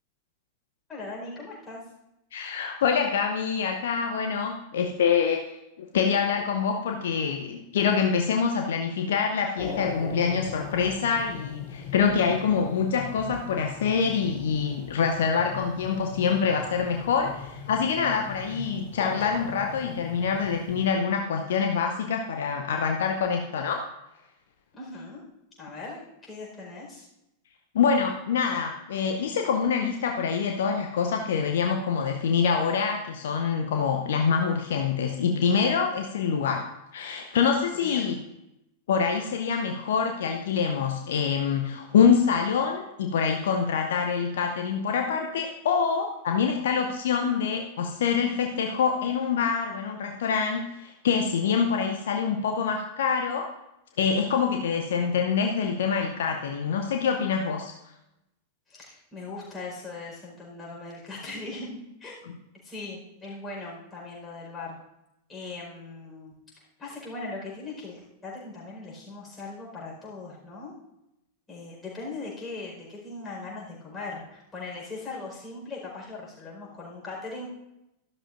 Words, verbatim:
Hola Dani, ¿cómo estás? Hola Cami, acá, bueno, este, quería hablar con vos porque quiero que empecemos a planificar la fiesta de cumpleaños sorpresa y creo que hay como muchas cosas por hacer y, y reservar con tiempo siempre va a ser mejor. Así que nada, por ahí charlar un rato y terminar de definir algunas cuestiones básicas para arrancar con esto, ¿no? Ujú. A ver, ¿qué ideas tenés? Bueno, nada, eh, hice como una lista por ahí de todas las cosas que deberíamos como definir ahora, que son como las más urgentes. Y primero es el lugar. Yo no sé Bien. si por ahí sería mejor que alquilemos em, un salón y por ahí contratar el catering por aparte, o también está la opción de hacer el festejo en un bar o en un restaurante, que si bien por ahí sale un poco más caro, eh, es como que te desentendés del tema del catering. No sé qué opinas vos. Me gusta eso de desentenderme del catering. Sí, es bueno también lo del bar. Em, Pasa que bueno, lo que tiene es que el catering también elegimos algo para todos, ¿no? Eh, depende de qué, de qué tengan ganas de comer. Ponele, si es algo simple, capaz lo resolvemos con un catering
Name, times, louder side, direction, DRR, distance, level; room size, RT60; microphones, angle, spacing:
voice 1, 0.9-1.8 24.7-25.2 25.6-27.1 37.8-38.1 58.7-64.8 65.3-66.3 66.8-70.7 71.5-77.5, left 3 dB, 20° left, -3 dB, 4.7 m, -39 dB
voice 2, 2.3-23.9 27.7-36.6 36.9-38.2 38.9-53.5 54.0-57.7, left 6 dB, 60° left, 4 dB, 0.8 m, -25 dB
sound 1, 9.6-20.9, left 5 dB, 35° left, 2.8 m, -40 dB
13.0 x 12.5 x 2.6 m, 0.88 s
figure-of-eight pair, 90°, 0 cm